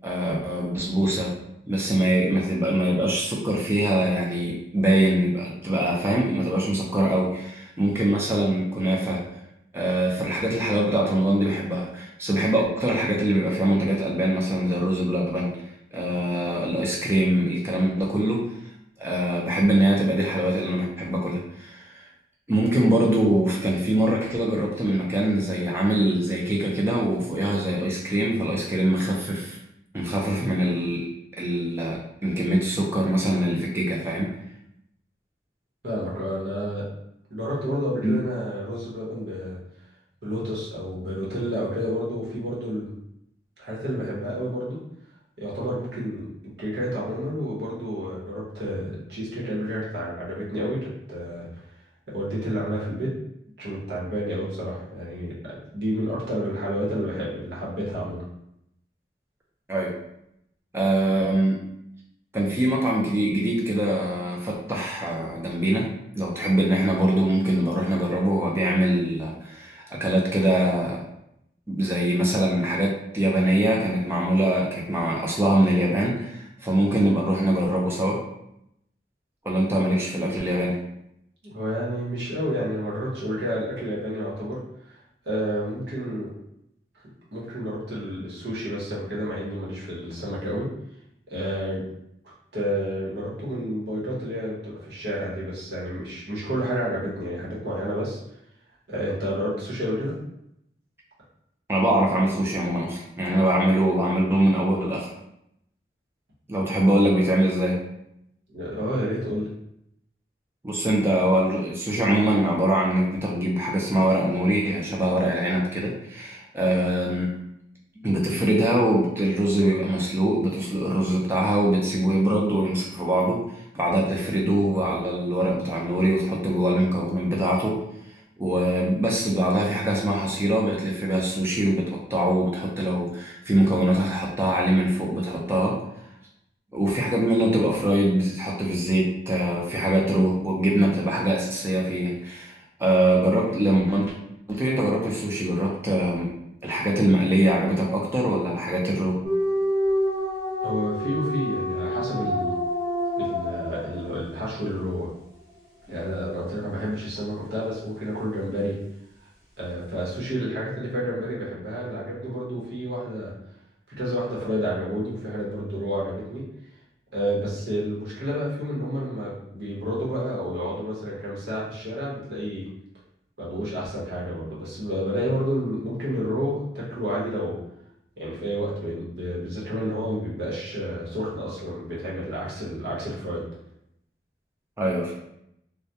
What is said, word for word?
آه، آه، بسبوسة. بس ما ي- ما تبقى ما يبقاش السكر فيها يعني باين، يبقى تبقى فاهم، ما تبقاش مسكرة أوي. ممكن مثلا كنافة. آه، فالحاجات الحلويات بتاعت رمضان دي بحبها. بس بحب أكتر الحاجات اللي بيبقى فيها منتجات ألبان، مثلا زي الرز بلبن، آه، الآيس كريم، الكلام ده كله. أه بحب إن هي تبقى دي الحلويات اللي أنا بحب أكلها. ممكن برضو كان في مرة كده جربت من مكان زي عامل زي كيكة كده وفوقها زي آيس كريم، فالآيس كريم مخفف مخفف من ال... ال... من كمية السكر مثلا اللي في الكيكة، فاهم؟ فاهمك. آه، انا جربت برضه قبل كده انا رز بلبن ب- بلوتس او بنوتيلا او كده برضه. وفي برضه الحاجات اللي بحبها قوي برضه يعتبر ممكن الكيكات عموما. وبرضه جربت تشيز كيك قبل كده، كانت عج- عجبتني قوي. كانت آه، والدتي اللي عملها في البيت، كانت عجباني قوي بصراحة يعني. دي من اكتر الحلويات اللي بحب اللي حبيتها عموما. أيوة. أم... كان في مطعم جديد, جديد كده فتح آه، جنبينا. لو تحب إن احنا برضو ممكن نبقى نروح نجربه. هو بيعمل أكلات كده زي مثلا حاجات يابانية كانت معمولة، كانت مع أصلها من اليابان. فممكن نبقى نروح نجربه سوا. ولا أنت مالكش في الأكل الياباني؟ هو يعني مش قوي يعني، ما جربتش قبل كده الاكل الياباني يعتبر. آه، ممكن ممكن جربت ال- السوشي بس قبل كده، مع اني ماليش في السمك قوي. آه، كنت آه، جربته من بايرات اللي هي بتبقى في الشارع دي، بس يعني مش مش كل حاجة عجبتني يعني، حاجات معينة بس. آه، انت جربت السوشي قبل كده؟ أنا بعرف أعمل سوشي عموما أصلا، يعني أنا بعمله بعمله من أوله لآخره. لو تحب أقول لك بيتعمل إزاي. اه، يا ريت قول لي. بص أنت، هو السوشي عموما عبارة عن إن أنت بتجيب حاجة اسمها ورق نوري شبه ورق العنب كده. آم، بتفردها، والرز بيبقى مسلوق، بتسلق الرز بتاعها وبتسيبه يبرد ويمسك في بعضه. بعدها بتفرده على الورق بتاع النوري وتحط جواه المكونات بتاعته. وبس بعدها في حاجة اسمها حصيرة بتلف بيها السوشي وبتقطعه، وبتحط لو في مكونات هتحطها عليه من فوق بتحطها. وفي حاجات منها بتبقى فرايد بتتحط في الزيت، آه، في حاجات رو، والجبنة بتبقى حاجة أساسية فيه. آه، جربت لما انت قلت لي انت جربت السوشي، جربت آم، الحاجات المقلية عجبتك أكتر ولا الحاجات الرو؟ هو في وفي يعني على حسب ال ال ال- الحشو اللي جوه. يعني انا أنا قلت لك ما بحبش السمك وبتاع، بس ممكن اكل جمبري. آه، فالسوشي الحاجات اللي فيها جمبري بحبها. اللي عجبني برضو في واحدة، في كذا واحدة فرايد عجبوني، وفي حاجات برضو رو عجبتني. آه، بس المشكلة بقى فيهم ان هم لما بيبردوا بقى او يقعدوا مثلا كام ساعة في الشارع، بتلاقي ما بقوش احسن حاجة برضو. بس ب- بلاقي برضو إن ممكن الرو تاكله عادي لو يعني في اي وقت، بين- ب- بالذات كمان ان هو ما بيبقاش آه، سخن اصلا لما بيتعمل، عكس ال- عكس الفرايد. ايوه.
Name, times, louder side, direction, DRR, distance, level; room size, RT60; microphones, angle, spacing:
voice 1, 0.0-1.3 1.7-9.2 9.7-15.5 15.9-18.4 19.0-22.0 22.5-29.6 29.9-31.1 31.4-34.3 38.0-38.2 59.7-59.9 60.7-61.6 62.3-65.9 66.2-71.0 71.7-78.2 79.4-80.8 101.7-105.1 106.5-107.8 110.6-117.3 118.0-123.4 123.7-127.8 128.4-135.8 136.7-144.1 144.5-146.3 146.6-149.2 155.9-156.0 184.8-185.1, right 1 dB, 15° right, -3 dB, 0.4 m, -23 dB
voice 2, 35.8-36.8 37.3-39.6 40.2-42.9 43.6-44.8 45.4-46.3 46.6-51.5 52.1-53.1 53.6-58.2 81.4-84.6 84.9-85.0 85.2-86.3 87.3-90.7 91.3-91.8 92.5-98.2 98.9-100.2 108.5-109.5 150.6-152.5 153.2-155.1 155.9-158.8 159.6-163.3 163.9-166.4 167.1-172.6 173.4-177.5 178.2-183.4, equal, 80° right, -7 dB, 0.9 m, -30 dB
sound 1, 149.2-154.5, equal, 45° right, 0.9 m, -27 dB
2.2 x 2.2 x 2.7 m, 0.78 s
head